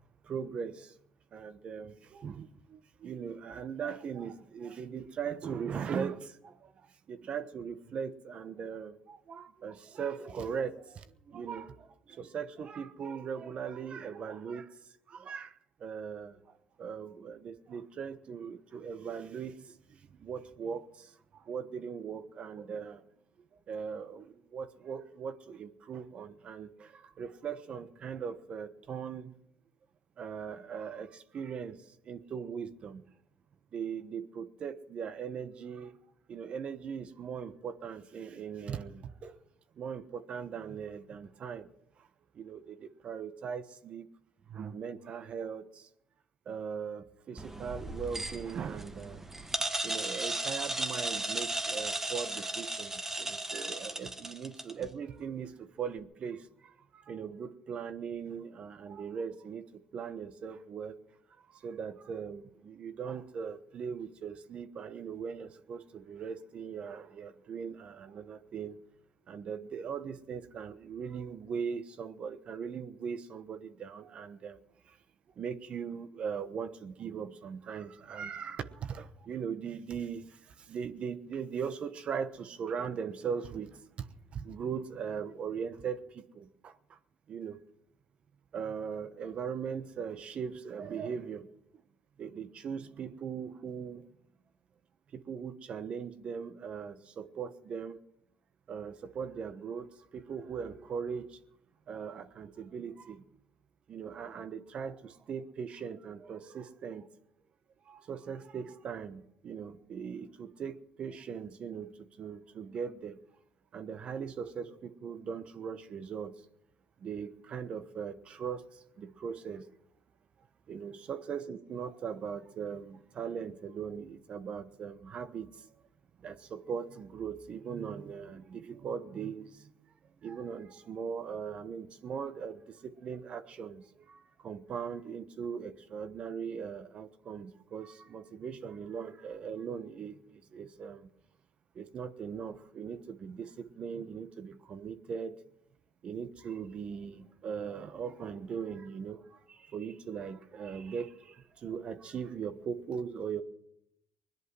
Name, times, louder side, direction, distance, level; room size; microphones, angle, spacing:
voice 1, 0.2-0.9 1.3-14.7 15.1-23.0 23.7-29.3 30.2-33.0 33.7-36.0 36.3-39.3 39.8-41.7 42.0-42.1 42.3-44.1 44.5-45.9 46.5-49.3 49.8-61.0 61.5-68.8 69.3-74.6 74.9-75.0 75.4-87.0 87.3-87.6 88.5-91.5 92.2-94.0 95.1-98.0 98.7-101.4 101.9-103.2 103.9-107.1 107.9-113.2 113.7-116.3 117.0-119.7 120.7-125.5 126.2-129.7 130.2-141.1 141.7-145.4 146.0-153.4, right 7 dB, 50° right, 1.2 m, -40 dB
sound 1, 47.4-54.8, right 2 dB, 15° right, 1.5 m, -36 dB
21.0 x 10.5 x 6.2 m
supercardioid pair, 75°, 2 cm